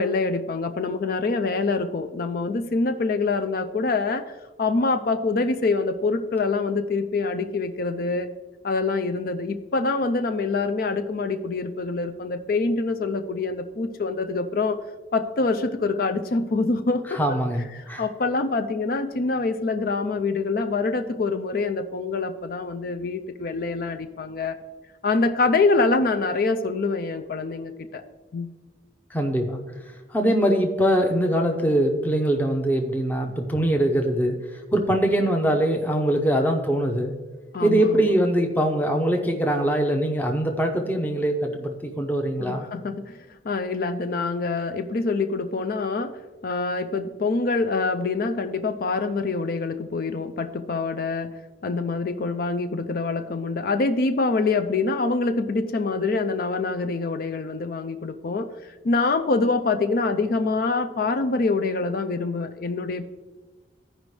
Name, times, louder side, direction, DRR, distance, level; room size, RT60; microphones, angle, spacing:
voice 1, 0.0-8.3 8.6-14.8 15.1-17.2 17.8-24.6 25.0-28.0 28.3-28.5 37.5-38.1 42.4-43.2 43.4-46.1 46.4-51.3 51.6-63.0, left 3 dB, 50° left, 8 dB, 0.4 m, -25 dB
voice 2, 17.1-18.0 29.1-29.6 30.1-37.1 37.6-42.7, right 1 dB, 10° left, 3 dB, 0.6 m, -23 dB
14.5 x 5.1 x 3.2 m, 1.3 s
head